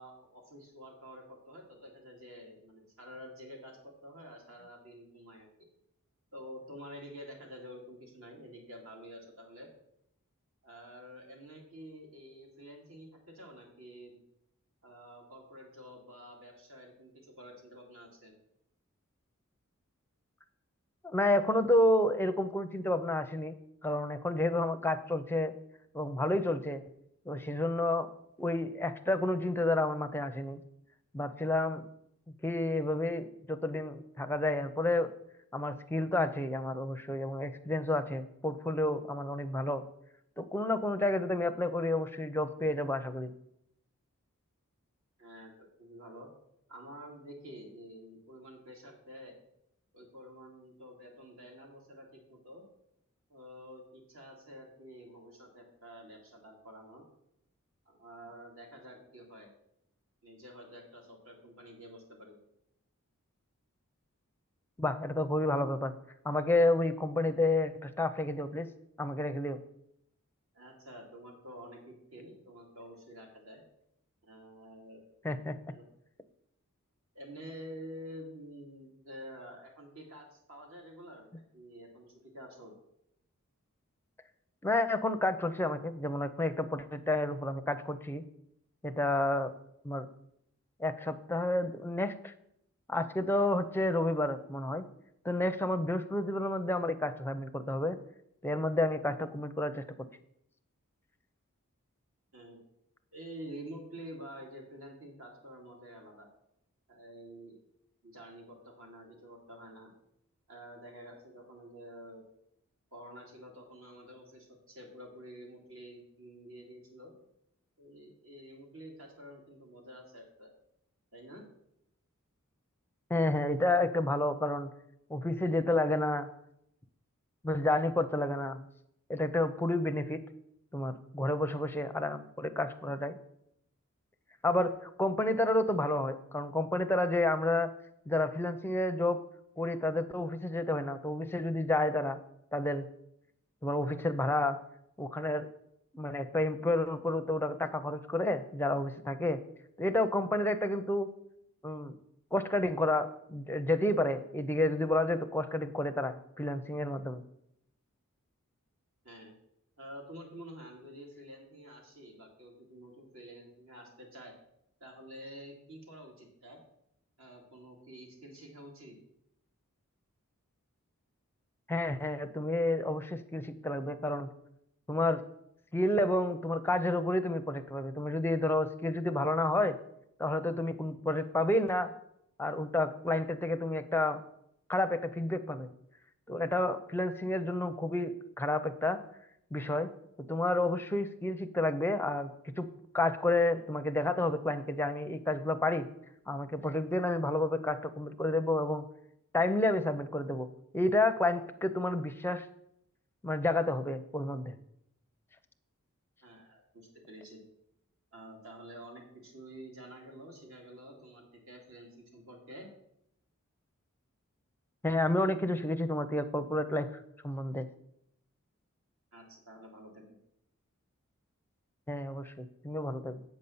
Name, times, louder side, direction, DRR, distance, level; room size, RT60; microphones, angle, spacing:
voice 1, 0.0-5.5 6.3-9.7 10.6-14.2 14.8-18.3 45.2-46.3 46.7-49.3 49.9-52.6 53.3-57.0 57.9-59.5 60.2-62.4 70.5-73.6 74.2-75.0 75.7-75.8 77.1-82.1 82.3-82.7 102.3-102.6 103.1-106.3 106.9-107.6 108.0-109.9 110.5-112.2 112.9-117.1 117.8-120.5 121.1-121.4 159.0-159.3 159.8-164.4 164.8-166.6 167.2-169.0 206.2-207.4 208.1-212.7 219.1-220.0, equal, 65° right, 0 dB, 2.4 m, -49 dB
voice 2, 21.0-23.6 23.8-25.5 25.9-26.8 27.3-28.1 28.4-30.6 31.1-31.9 32.4-35.1 35.5-39.8 40.4-43.3 64.8-65.9 66.2-68.7 69.0-69.6 75.2-75.6 84.6-88.2 88.8-89.5 89.8-90.1 90.8-92.3 92.9-94.9 95.2-98.0 98.4-99.8 123.1-124.7 125.1-126.3 127.4-128.6 129.1-130.2 130.7-133.2 134.4-137.7 138.1-139.2 139.6-142.2 142.5-142.9 143.6-144.6 145.0-145.5 145.9-149.4 149.8-151.1 151.6-152.0 152.3-157.2 171.7-174.3 174.9-175.2 175.7-179.8 180.2-181.9 182.4-184.2 184.7-185.7 186.3-189.0 189.5-189.9 190.3-192.3 192.6-192.7 192.9-195.9 196.3-198.9 199.3-200.5 200.7-202.4 203.2-204.6 214.8-216.9 217.2-217.7 221.9-223.2, left 1 dB, 10° left, 8 dB, 0.5 m, -30 dB
8.2 x 5.4 x 7.1 m, 0.76 s
head